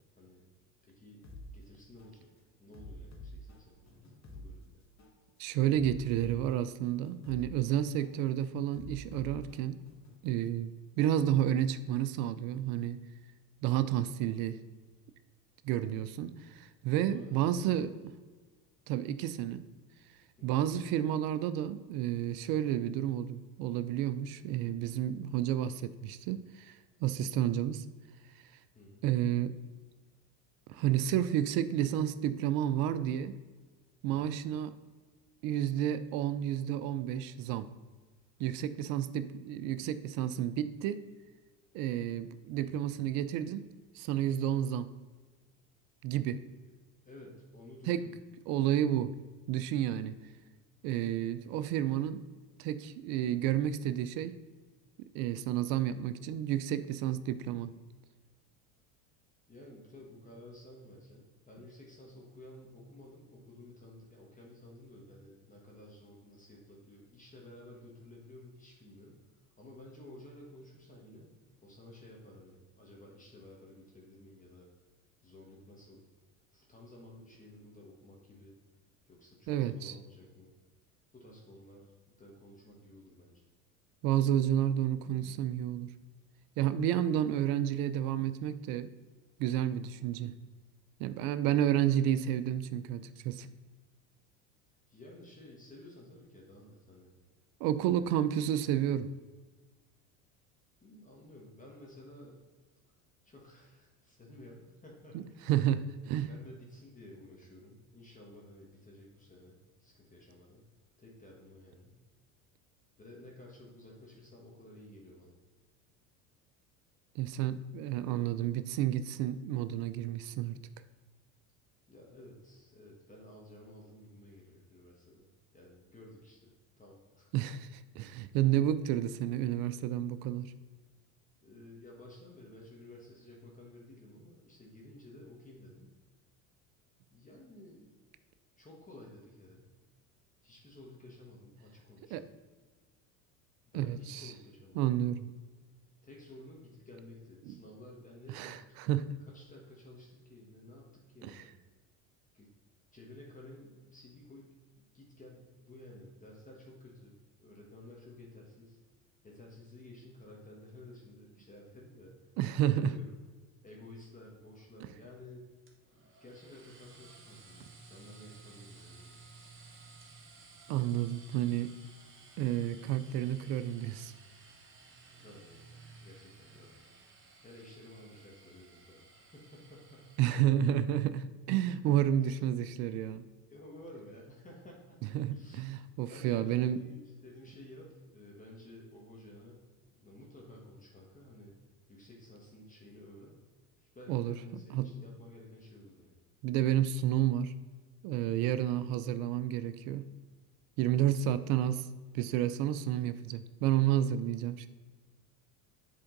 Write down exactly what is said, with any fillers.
Hani peki getirisinden ne oluyor yani seksen sekiz bu bölümde? Şöyle getirileri var aslında. Hani özel sektörde falan iş ararken e, biraz daha öne çıkmanı sağlıyor. Hani daha tahsilli görünüyorsun. Ve Aynen. bazı tabii iki sene. Bazı firmalarda da e, şöyle bir durum ol- olabiliyormuş. E, bizim hoca bahsetmişti. Asistan hocamız. Hı hı. E, Hani sırf yüksek lisans diploman var diye maaşına yüzde on, yüzde on beş zam. Yüksek lisans dip, yüksek lisansın bitti. E, diplomasını getirdin. Sana yüzde on zam gibi. Evet, onu Tek duydum. olayı bu. Düşün yani. Ee, o firmanın tek e, görmek istediği şey e, sana zam yapmak için yüksek lisans diploma. Yani bu tabii bu kararı sen vereceksin. Ben yüksek lisans okuyan okumadım. Okuduğum bir tanıdık, yani okuyan bir tanıdığım da yok. Hani ne kadar zor, nasıl yapılabiliyor, işle beraber götürülebiliyor mu hiç bilmiyorum. Ama bence o hocayla konuşursan yine o sana şey yapar hani acaba işle beraber götürebilir miyim ya da zorluk nasıl? Tam zamanlı bir şeyi burada okumak gibi yoksa çok zor Evet. olmayacak mı? Bu tarz konularda konuşmak iyi olur bence. Bazı hocalar da onu konuşsam iyi olur. Ya bir yandan öğrenciliğe devam etmek de güzel bir düşünce. Ya ben, ben öğrenciliği sevdim çünkü açıkçası. Yani şey seviyorsan tabii ki devam et hani. Okulu, kampüsü seviyorum. Hı, anlıyorum. Ben mesela çok sevmiyorum. Ben de bitsin diye uğraşıyorum. İnşallah hani bitecek bu sene sıkıntı yaşamadan. Tek derdim o yani. Ve ne kadar çabuk uzaklaşırsam o kadar iyi geliyor bana. E sen e, anladım. Bitsin gitsin moduna girmişsin artık. Ya evet, evet ben alacağımı aldım gibime geliyor üniversitede. Yani gördük işte. Tamam. Ya ne bıktırdı seni üniversiteden bu kadar? Ee, ya baştan beri ben çok üniversiteye sıcak bakan biri değildim ama işte girince de okuyayım dedim. Yani çok kolaydı bir kere. Hiçbir zorluk yaşamadım açık konuşayım. E, Hiç evet. zorluk yaşamadım. Anlıyorum. Tek sorunum gidip gelmekti. Sınavlar ben ne yaptık? Kaç dakika çalıştık ki? Ne, ne yaptık ki yani? Cebine kalem, C D koy, git gel. Bu yani. Dersler çok kötü. Öğretmenler çok yetersiz. Yetersizliği geçtim. Karakterlerine de şimdi bir şeyler derim de. Bilmiyorum. Egoistler, boşlar. Yani gerçekten çok karşıma çıkmadı diyeyim. Senden de tanıyorum yani bunu. Anladım. Hani e, kalplerini kırarım diyorsun. Kırarım evet. Gerçekten kırarım. Hele işleri bana düşerse öyle bir kırarım. Umarım düşmez işleri ya. Ya umarım ya. Of Yani ya dediğim benim gibi dediğim şeyi yap. Ee, bence o hocana mutlaka konuş kanka. Hani yüksek lisansın şeyini öğren. Belki de olur. hani senin için Hat- yapman gereken şey olur yani. Bir de benim sunum var. E, yarına hazırlamam gerekiyor. yirmi dört saatten az bir süre sonra sunum yapacağım. Ben onu hazırlayacağım şimdi.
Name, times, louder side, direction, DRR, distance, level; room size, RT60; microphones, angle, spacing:
voice 1, 0.8-1.3 1.5-2.3 2.6-4.8 16.9-18.1 20.4-20.8 28.7-29.0 34.1-34.4 42.6-42.9 46.6-46.7 47.0-48.2 59.5-69.2 69.6-71.3 71.6-74.7 75.2-76.1 76.5-78.6 79.1-80.5 81.1-83.4 94.9-97.1 97.6-98.1 100.8-102.4 103.2-105.5 106.3-110.6 111.0-112.0 113.0-115.4 121.9-125.3 125.5-127.3 131.4-135.9 137.1-137.9 138.6-139.7 140.4-142.3 143.7-144.9 146.0-148.9 149.2-151.5 152.3-152.5 152.9-158.8 159.2-162.4 162.7-163.2 163.6-165.5 165.9-169.2 175.1-175.6 176.0-176.7 177.4-180.2 182.2-182.4 183.5-185.7 186.1-189.6 189.9-191.5 191.9-193.4 193.8-196.2, left 1 dB, 20° left, -2 dB, 1.4 m, -53 dB
sound 1, 1.2-1.5 2.0-2.2 2.7-4.5 5.0-5.2 5.7-7.5 8.0-8.2 8.7-10.2, left 3 dB, 40° left, 1.6 m, -49 dB
voice 2, 5.4-9.8 10.2-10.7 11.0-13.0 13.6-14.6 15.6-17.9 18.9-19.6 20.4-27.8 29.0-29.5 30.7-33.4 34.0-34.8 35.4-37.7 38.4-41.1 41.7-44.9 46.0-46.4 47.9-48.0 48.5-49.1 49.5-50.2 50.8-52.2 52.6-54.4 55.1-57.7 79.5-79.9 84.0-85.9 86.6-88.9 89.4-90.3 91.0-93.5 97.6-99.1 105.1-106.3 117.2-120.6 127.3-130.5 142.1-142.2 143.7-144.3 144.8-145.3 147.5-147.6 148.3-149.0 151.2-151.4 162.4-162.9 170.7-171.7 172.4-174.1 180.2-183.2 185.1-186.8 194.1-194.3 194.7-194.9 196.4-197.5 198.0-200.1 200.8-201.9 202.1-204.7, right 11 dB, 55° right, 13 dB, 0.5 m, -31 dB
sound 2, 165.7-180.3, right 4 dB, 30° right, 1.2 m, -56 dB
7.5 x 3.7 x 3.8 m, 1.4 s
hypercardioid pair, 90°, 43 cm